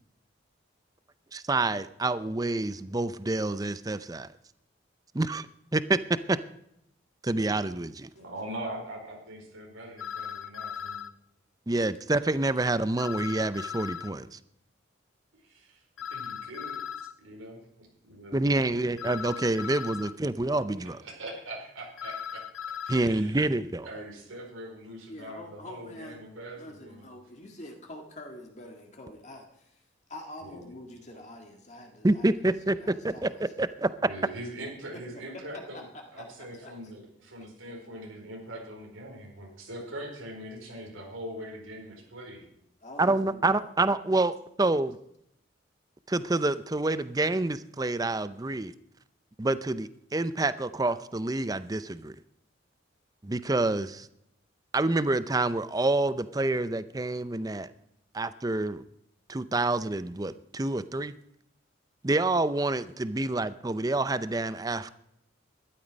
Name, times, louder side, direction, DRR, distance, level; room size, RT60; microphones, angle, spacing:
voice 1, 1.3-4.3 5.1-5.5 5.7-6.0 6.3-6.4 7.2-8.1 11.7-14.4 18.3-21.0 22.9-23.9 32.0-33.9 43.0-45.0 46.1-48.7 49.4-52.2 53.2-54.1 54.7-57.7 58.1-58.8 59.3-61.1 62.0-64.9, right 2 dB, 20° right, 14 dB, 0.5 m, -27 dB
voice 2, 8.1-11.0 15.4-15.8 16.1-16.8 17.2-18.5 20.8-22.4 22.8-23.4 23.8-27.1 30.4-30.7 34.0-35.8 36.1-42.5, right 1 dB, 90° right, 1 dB, 4.6 m, -42 dB
sound 1, 10.0-11.1 13.0-14.1 16.0-17.1 19.0-20.1 22.0-23.0, left 8 dB, 80° left, 0.5 m, -37 dB
voice 3, 25.1-26.2 26.6-29.7 30.1-32.3 32.8-33.6 35.7-35.8 36.2-36.3 36.6-36.7 42.8-43.7, left 1 dB, 35° left, 2 dB, 1.8 m, -46 dB
13.0 x 12.0 x 5.2 m, 0.75 s
head